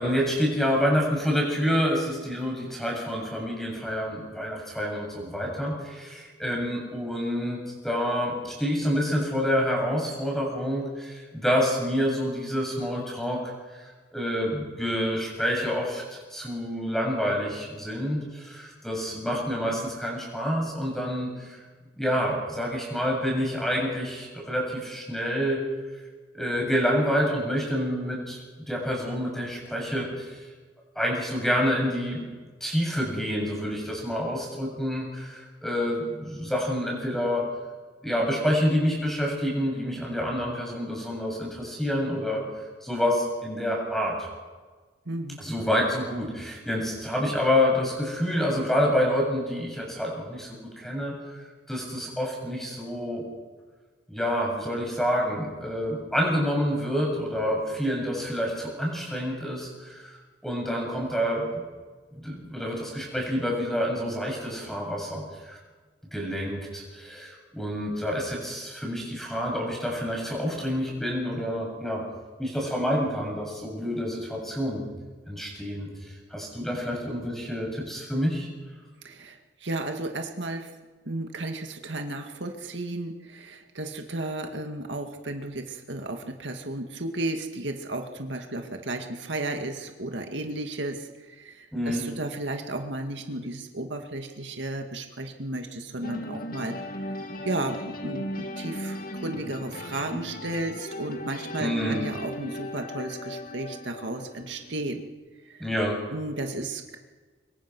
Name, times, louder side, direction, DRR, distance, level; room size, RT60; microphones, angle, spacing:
voice 1, 0.0-13.4 14.1-16.0 16.3-21.6 22.0-25.6 26.3-30.4 31.0-32.2 32.6-37.4 38.0-42.4 42.8-44.2 45.4-51.2 51.7-53.2 54.1-60.1 60.4-61.6 62.2-65.6 66.1-72.0 72.4-74.8 75.3-75.9 76.3-78.5 91.7-92.0 101.6-102.0 105.6-106.0, equal, ahead, -1 dB, 7.7 m, -28 dB
voice 2, 45.1-45.4 79.0-80.7 81.1-96.8 97.0-97.1 97.4-99.0 99.2-105.0 105.5-105.6 106.1-107.0, right 2 dB, 80° right, 4 dB, 2.1 m, -33 dB
sound 1, 96.0-105.1, left 1 dB, 55° left, 2.3 m, -37 dB
24.5 x 23.5 x 6.2 m, 1.4 s
head